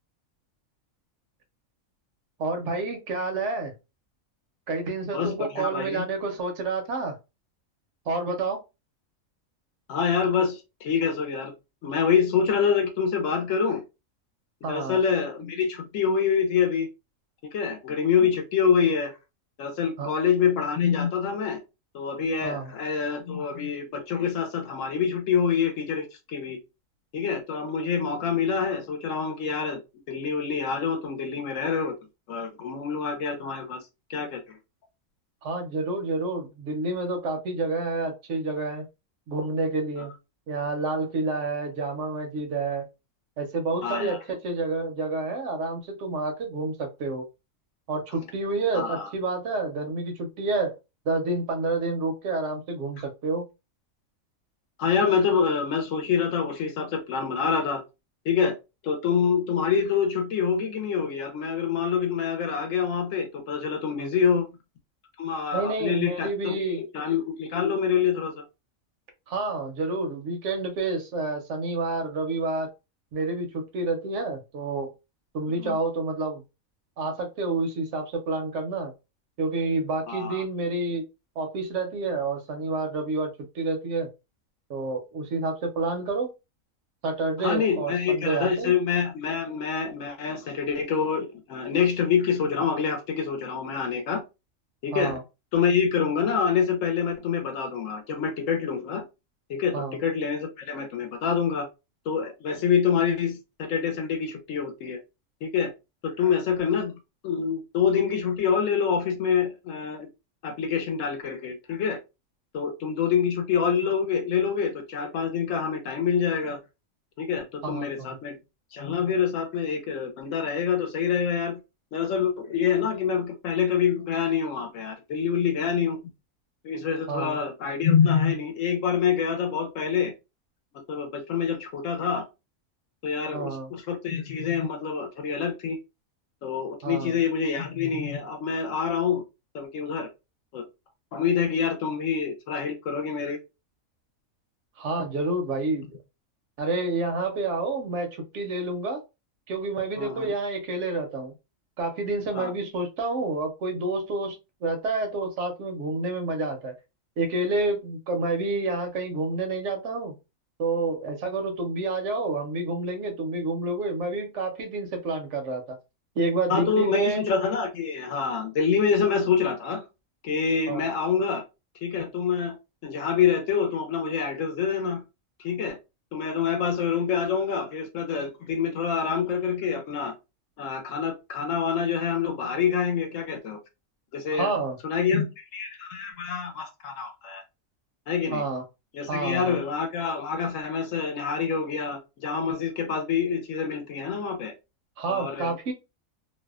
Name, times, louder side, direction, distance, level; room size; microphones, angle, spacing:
voice 1, 2.4-3.7 4.7-7.1 8.1-8.6 14.6-15.0 20.0-20.1 22.4-22.7 35.4-38.8 39.3-40.1 40.5-42.9 43.4-47.2 47.9-50.8 51.1-53.4 64.0-64.1 65.5-66.8 69.3-72.7 73.1-74.9 75.3-76.4 77.0-78.9 79.4-81.0 81.4-84.1 84.7-86.3 87.0-88.7 94.9-95.2 99.7-100.0 117.6-118.2 127.1-127.4 133.3-133.7 136.8-137.1 144.8-145.9 146.6-149.0 149.5-151.3 151.8-156.7 157.2-160.1 160.6-165.8 166.2-167.2 170.7-170.8 184.3-184.8 188.3-188.6 189.1-189.6 195.0-195.7, right 3 dB, 65° right, 0.8 m, -29 dB
voice 2, 5.1-6.0 9.9-11.5 11.8-13.8 14.7-16.9 17.5-19.1 19.6-21.6 21.9-26.6 27.1-29.8 30.1-31.9 32.3-33.8 34.1-34.6 40.0-40.1 43.8-44.2 48.7-49.1 54.8-57.8 58.2-58.5 58.8-64.5 65.2-68.4 75.6-75.8 80.1-80.4 87.4-94.2 94.8-95.1 95.5-99.0 99.5-101.7 102.1-105.0 105.4-105.7 106.0-107.0 107.2-110.1 110.4-112.0 112.5-116.6 117.2-118.4 118.7-121.6 121.9-126.0 126.6-130.1 130.9-132.2 133.0-135.8 136.4-139.2 139.5-140.1 140.5-140.6 141.1-143.4 150.0-150.3 152.3-152.5 166.5-169.8 170.2-171.4 171.8-172.6 172.8-175.0 175.4-175.8 176.1-180.1 180.6-183.6 184.1-184.5 184.8-187.4 188.1-188.4 188.9-194.5 195.1-195.5, left 6 dB, 70° left, 0.9 m, -26 dB
2.6 x 2.1 x 2.2 m
omnidirectional pair, 1.5 m